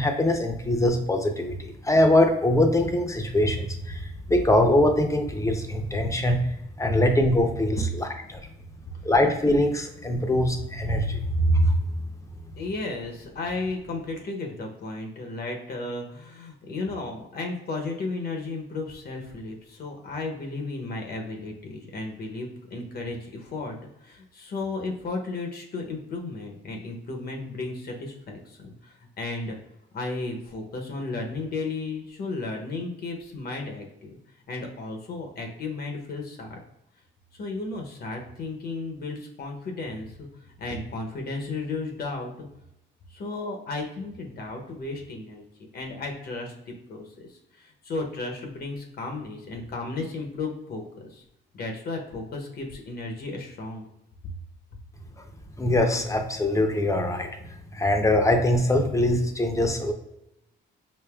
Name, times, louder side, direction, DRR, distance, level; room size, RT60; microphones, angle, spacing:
voice 1, 0.0-6.4 6.8-8.4 9.0-11.7 55.6-57.3 57.7-59.9, left 1 dB, 15° left, 4 dB, 0.6 m, -22 dB
voice 2, 12.6-23.8 24.0-29.6 29.9-34.2 34.5-36.6 37.3-40.3 40.6-42.5 43.1-45.4 45.7-46.5 46.9-51.2 51.5-53.9, left 3 dB, 50° left, 2 dB, 0.7 m, -34 dB
5.1 x 2.6 x 2.3 m, 0.85 s
cardioid pair, 90°, 20 cm